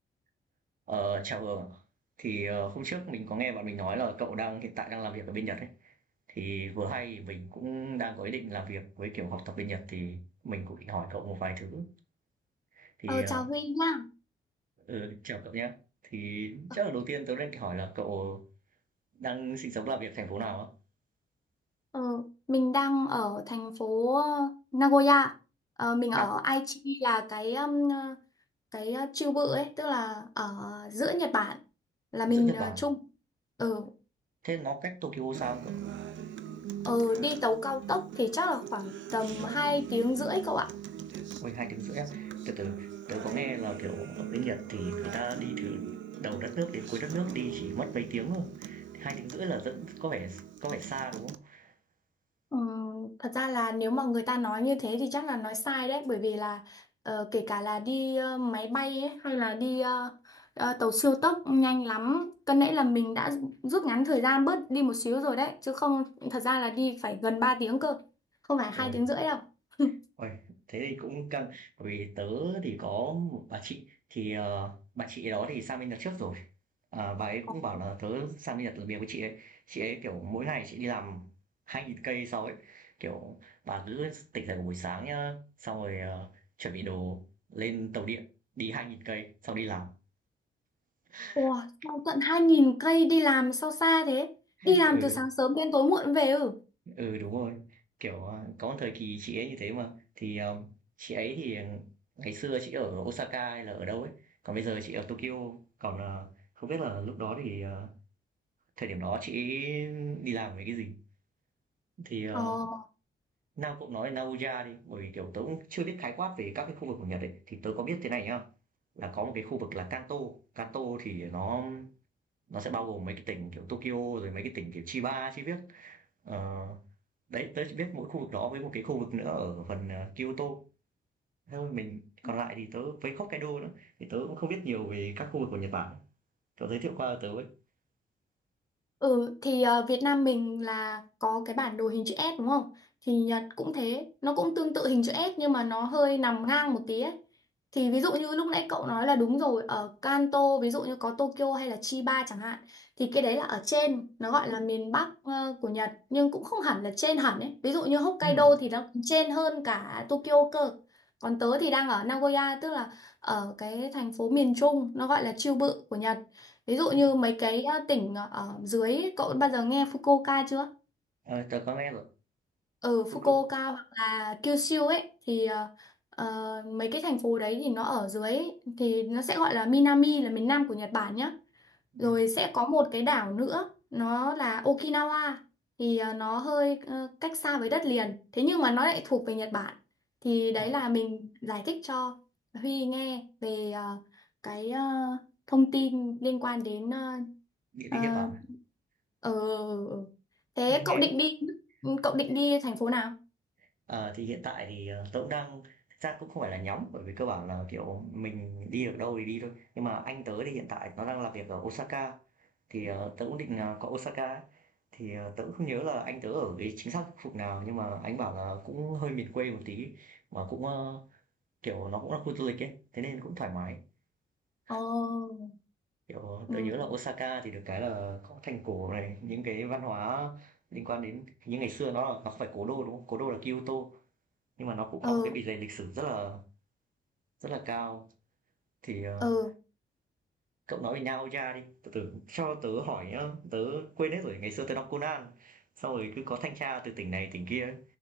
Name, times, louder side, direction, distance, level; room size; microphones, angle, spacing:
voice 1, 0.9-1.8 2.2-5.9 6.3-11.9 12.8-13.5 14.9-15.8 16.1-18.4 19.2-20.7 26.1-26.3 32.3-32.8 34.4-35.8 41.4-51.7 68.8-69.0 70.2-73.8 74.1-76.5 76.9-81.3 81.7-86.3 86.6-87.2 87.5-88.2 88.6-89.9 91.1-91.5 94.6-95.2 96.9-97.7 98.0-100.7 101.0-101.9 102.2-104.2 104.4-106.3 106.6-107.9 108.8-111.0 112.0-112.7 113.6-118.5 119.0-121.9 122.5-126.8 127.3-130.6 131.5-136.0 136.6-137.5 158.2-158.4 167.0-167.1 171.3-172.1 173.1-173.4 181.9-182.2 190.6-190.7 197.7-198.4 200.7-201.1 203.9-205.7 206.0-212.2 212.7-214.5 214.9-221.0 221.6-223.8 224.7-225.2 226.1-234.0 234.6-236.4 237.4-238.1 238.8-239.3 240.7-247.8, right 5 dB, 45° right, 1.5 m, -36 dB
voice 2, 13.1-14.1 21.9-25.3 25.8-28.2 28.7-31.6 32.1-32.9 33.6-33.9 36.8-40.7 52.5-68.0 68.5-69.4 69.8-69.9 91.4-94.3 94.6-96.5 112.3-112.8 139.0-142.7 143.1-147.2 147.7-160.7 161.2-170.7 172.8-175.9 176.2-181.3 182.0-185.4 185.8-189.7 190.2-192.1 192.5-194.0 194.4-195.2 195.5-197.3 197.9-198.3 199.2-200.1 200.6-201.5 201.8-203.1 224.7-225.5 226.5-226.8 235.0-235.3 239.2-239.5, left 2 dB, 20° left, 1.0 m, -28 dB
Acoustic guitar, 35.3-51.4, right 10 dB, 80° right, 0.8 m, -40 dB
7.0 x 6.7 x 5.3 m
wide cardioid pair, 150°, 19 cm